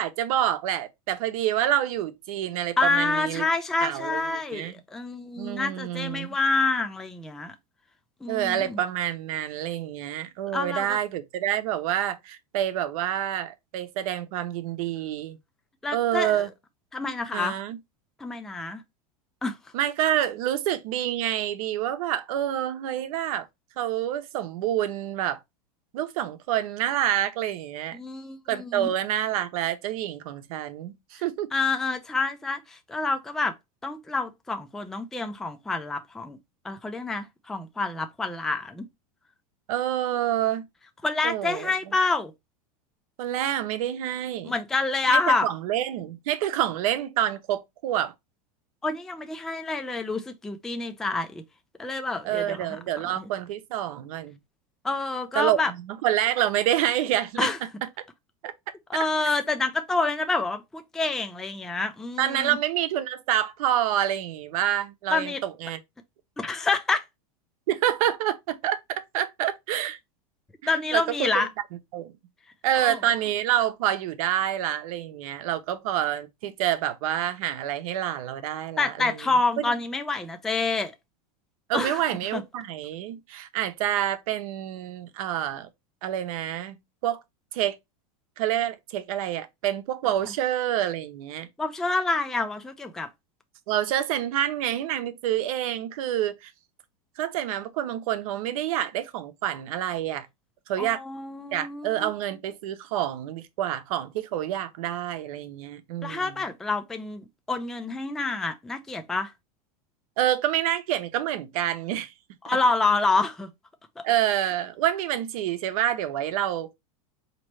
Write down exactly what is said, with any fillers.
อาจจะบอกแหละ แต่พอดีว่าเราอยู่จีน อะไรอปา ระมาณนี้ใชหรือเปล่า อะไรอ่ ย่างเงี้ย ๆ ๆ อืม อืน่าจะเจ๊ไม่ม ว่าง อะไรอย่างเงี้ย อืเออ อะไรประม มาณนั้น ไรอย่างเงี้ย เออ อ้าว แล้ไดว ้ แล้ว เดี๋ยวจะได้แบบว่า ไปแบบว่า ไปแสดงความยินดี แลเ้ออ วเจ๊ ทำไมนะคฮะ? ะ? ทำไมนะ? ไม่ ก็รู้สึกดีไง ดีว่าแบบ เออ เฮ้ย แบบเขาสมบูรณ์แบบลูก สอง คนน่ารัก อะไรอย่างเงี้ย อืคนโตม ก็น่ารักแล้ว เจ้าหญิงของฉัน เออ ๆ ใช่ ๆ ก็เราก็แบบต้อง เรา สอง คนต้องเตรียมของขวัญรับของ เอ่อ เขาเรียกนะ ของขวัญรับขวัญหลาน เออ คนแรโอ้กเจ๊ให้เโปฮ ล่า? คนแรกอะไม่ได้ให้ เหมือนกันเลยใหอ้แต่ขอะ องเล่น ให้แต่ของเล่นตอนครบขวบ โอ๊ย นี่ยังไม่ได้ให้อะไรเลย รู้สึก guilty ในใจ ก็เลยแบบเออ เดี๋ยว เดี๋ยเวดี๋ยว หาเดี๋ยวรอของให้เขา คนที่ สอง ก่อน เออ กต็ลกแบบ เนาะ คนแรกเราไม่ได้ให้กัน เออ แต่นางก็โตแล้วนะ แบบว่าพูดเก่ง อะไรอย่างเงี้ย อืตอนนั้นเราม ไม่มีทุนทรัพย์พอ อะไรอย่างงี้เปล่า เราตอนนยังี้ ตกงาน ตอนนี้เรเราก็มีแลพูดกั้ ว ตามตรง เออ ตอนนี้เราพออยู่ได้แล้ว อะไรอย่างเงี้ย เราก็พอที่จะแบบว่าหาอะไรให้หลานเราได้แแลต้ ่ อะไแรต่อย่างเทงี้ย องตอนนี้ไม่ไหวนะเจ๊ เออ ไม่ไหว ๆ อาจจะเป็น เอ่อ อะไรนะ พวกเช็ก เขาเรียกอะไร เช็กอะไรอะ เป็นพวก เช็กอะไร? voucher อะไรอย่างเงี้ย voucher อะไรอะ voucher เกี่ยวกับ? voucher เซ็นทรัลไง ให้นางไปซื้อเอง คือเข้าใจไหมว่าคนบางคนเขาไม่ได้อยากได้ของขวัญอะไรอะ เขาอ๋อยาก อยาก เออ เอาอ เงินไปซื้อของดีกว่า ของที่เขาอยากได้ อะไรอย่างเงี้ย อืแล้วถ้าแบบม เราเป็นโอนเงินให้นางอะ น่าเกลียดเปล่า? เออ ก็ไม่น่าเกลียด มันก็เหมือนกัน ไง อ๋อ เหรอ ๆ ๆ เออ อ้วนมีบัญชีใช่เปล่า เดี๋ยวไว้เรา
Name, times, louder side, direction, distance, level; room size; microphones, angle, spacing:
voice 1, 0.0-3.4 3.8-4.7 5.3-6.4 8.3-15.4 15.9-16.5 17.3-17.8 19.7-23.5 23.8-25.4 25.9-28.0 28.5-31.5 39.7-40.6 41.2-41.7 43.2-44.5 45.1-48.1 52.2-54.4 55.3-55.6 55.9-57.5 58.4-58.5 62.2-65.8 67.7-70.0 70.6-71.5 71.9-72.1 72.6-79.2 79.6-79.7 81.7-85.7 86.0-86.8 87.0-87.2 87.5-87.8 88.4-91.5 93.7-96.5 97.2-100.3 100.7-101.0 101.5-106.3 110.2-112.1 114.0-116.7, right 11 dB, 70° right, 0.8 m, -27 dB
voice 2, 2.8-7.5 8.2-8.8 10.5-11.0 15.8-16.4 16.9-17.6 18.2-18.8 19.4-19.6 27.9-28.9 31.5-33.5 33.8-36.4 36.6-38.9 41.0-42.3 44.4-45.5 48.8-51.4 51.8-52.8 53.2-53.3 54.8-55.7 57.4-57.6 58.9-62.6 65.1-65.4 66.4-67.0 70.7-71.5 72.8-73.0 78.8-80.9 81.7-82.0 82.3-82.4 91.6-93.1 100.8-102.1 106.0-109.3 112.4-113.5 114.0-114.1, left 3 dB, ahead, 0.3 m, -27 dB
4.1 x 3.0 x 3.2 m
supercardioid pair, 140°, 19 cm